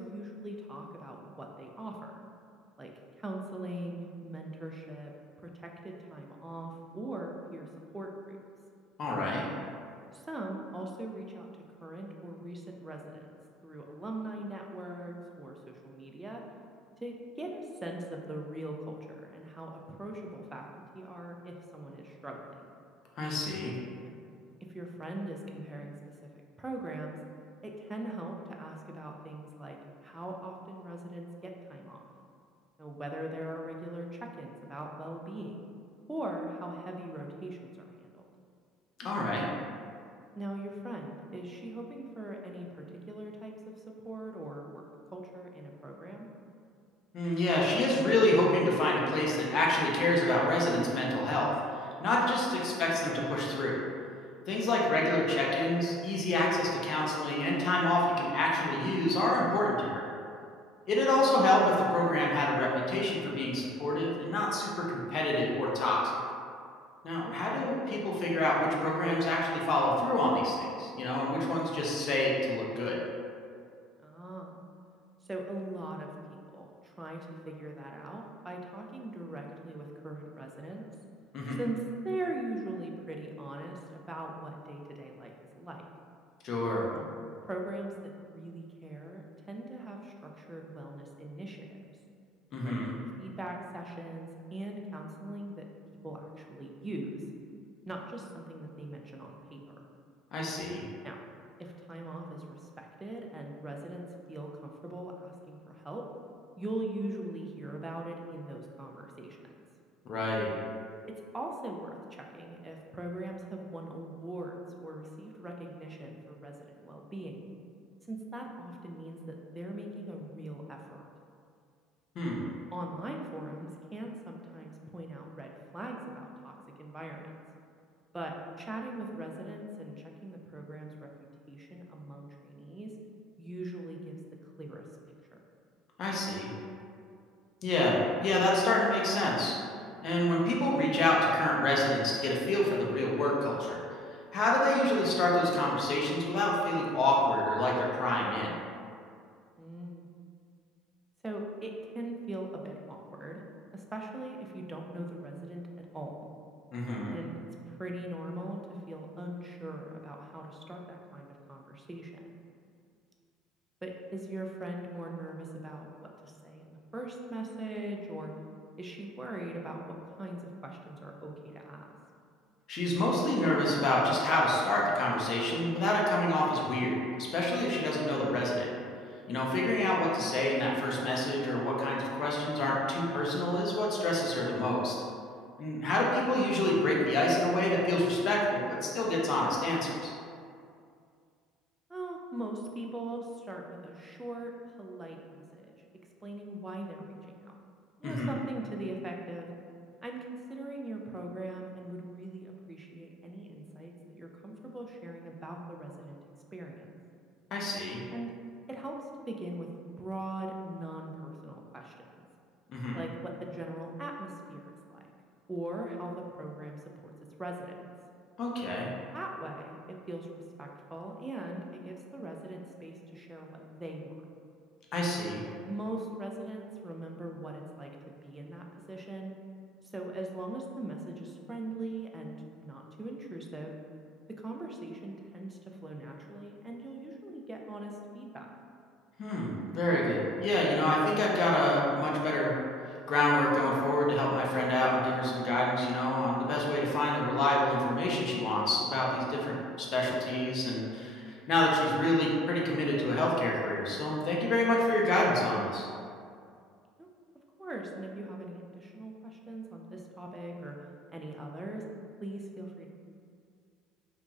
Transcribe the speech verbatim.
usually talk about what they offer, like counseling, mentorship, protected time off, or peer support groups. All right. Some also reach out to current or recent residents through alumni networks or social media to get a sense of the real culture and how approachable faculty are if someone is struggling. I see. If your friend is comparing specific programs, it can help to ask about things like how often residents get time off, you know, whether there are regular check ins about well being, or how heavy rotations are handled. All right. Now, your friend, is she hoping for any particular types of support or work culture in a program? Mm, yeah, she is really hoping to find a place that actually cares about residents' mental health, not just expects them to push through. Things like regular check ins, easy access to counseling, and time off you can actually use are important to her. It'd also help if the program had a reputation for being supportive and not super competitive or toxic. Now, how do people figure out which programs actually follow through on these things? You know, and which ones just say it to look good? Ah, so a lot of people try to figure that out by talking directly with current residents, since Hmm. they're usually pretty honest about what day to day life is like. Now, Sure. programs that really care tend to have structured wellness initiatives, like Hmm. feedback sessions and counseling that people actually use, not just something that they mention on paper. I see. Now, if time off is respected and residents feel comfortable asking for help, you'll usually hear about it in those conversations. Right. It's also worth checking if programs have won awards or received recognition for resident well being, since that often means that they're making a real effort. Hmm. Online forums can sometimes point out red flags about toxic environments, but chatting with residents and checking the program's reputation among trainees usually gives the clearest picture. I see. Yeah, yeah, that's starting to make sense. And when people reach out to current residents to get a feel for the real work culture, how do they usually start those conversations without feeling awkward or like they're prying in? Mm. So it can feel a bit awkward, especially if you don't know the resident at all. And Hmm. it's pretty normal to feel unsure about how to start that kind of conversation. But is your friend more nervous about what to say in the first message, or is she worried about what kinds of questions are okay to ask? She's mostly nervous about just how to start the conversation without it coming off as weird, especially if she doesn't know the resident. You know, figuring out what to say in that first message or what kinds of questions aren't too personal is what stresses her the most. And how do people usually break the ice in a way that feels respectful but still gets honest answers? Well, most people start with a short, polite message explaining why they're reaching out. You know, something to Hmm. the effect of, I'm considering your program and would really appreciate any insights that you're comfortable sharing about the resident experience. I see. And it helps to begin with broad, non personal questions, like what Hmm. the general atmosphere is like, or how the program supports its residents. Okay. That way, it feels respectful and it gives the resident space to share what they want. I see. Most residents remember what it's like to be in that position, so as long as the message is friendly and not too intrusive, the conversation tends to flow naturally and you'll usually get honest feedback. Hmm. Very good. Yeah, you know, I think I've got a much better groundwork going forward to help my friend out and give her some guidance, you know, on the best way to find the reliable information she wants about these different specialties. And now that she's really pretty committed to a healthcare career. So thank you very much for your guidance on this. No, of course, and if you have any additional questions on this topic or any others, please feel free to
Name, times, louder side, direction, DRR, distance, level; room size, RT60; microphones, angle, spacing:
voice 1, 0.0-2.2 2.8-2.9 3.2-5.1 5.4-7.7 7.9-8.4 10.1-11.5 11.8-13.3 13.6-16.4 17.0-20.7 20.9-22.6 24.0-24.2 24.7-25.9 26.3-27.2 27.6-29.8 30.0-32.0 32.8-35.7 36.1-38.2 40.4-43.5 44.0-44.8 45.1-46.3 52.6-52.7 55.2-55.3 61.3-61.4 67.2-67.7 74.0-74.6 75.3-76.1 76.5-80.9 81.5-85.8 86.9-87.0 87.4-87.9 88.2-91.8 92.6-95.7 96.0-97.2 97.9-99.8 101.0-101.2 101.6-106.0 106.6-109.4 111.1-117.5 118.1-121.0 122.3-127.3 128.1-131.1 131.5-132.9 133.4-134.2 134.6-134.9 149.6-150.1 151.2-153.4 153.7-155.7 155.9-156.3 157.1-157.3 157.6-162.4 163.8-168.3 168.8-171.9 179.7-179.8 191.9-195.7 196.2-197.5 198.0-199.5 200.0-206.2 206.5-206.9 208.1-208.3 208.7-209.7 210.0-211.9 212.9-215.0 215.5-217.1 217.4-217.9 219.1-224.2 225.4-229.3 229.9-233.7 234.4-238.5 257.0-257.1 257.6-260.8 261.1-261.9 262.2-262.9, right 1 dB, 15° right, 1 dB, 0.3 m, -41 dB
voice 2, 9.0-9.4 23.2-23.7 39.0-39.5 47.1-53.8 54.5-60.0 60.9-66.1 67.0-73.0 81.3-81.6 86.4-86.9 92.5-93.0 100.3-100.8 110.1-110.5 122.2-122.4 136.0-136.5 137.6-139.6 140.0-143.8 144.3-148.6 156.7-157.2 172.7-178.7 179.3-185.0 185.6-190.1 198.0-198.3 207.5-208.0 212.7-213.0 218.4-218.9 224.9-225.4 239.2-242.6 243.1-255.9, left 1 dB, 50° left, -2 dB, 0.5 m, -28 dB
2.9 x 2.4 x 2.3 m, 2.2 s
cardioid pair, 115°, 0 cm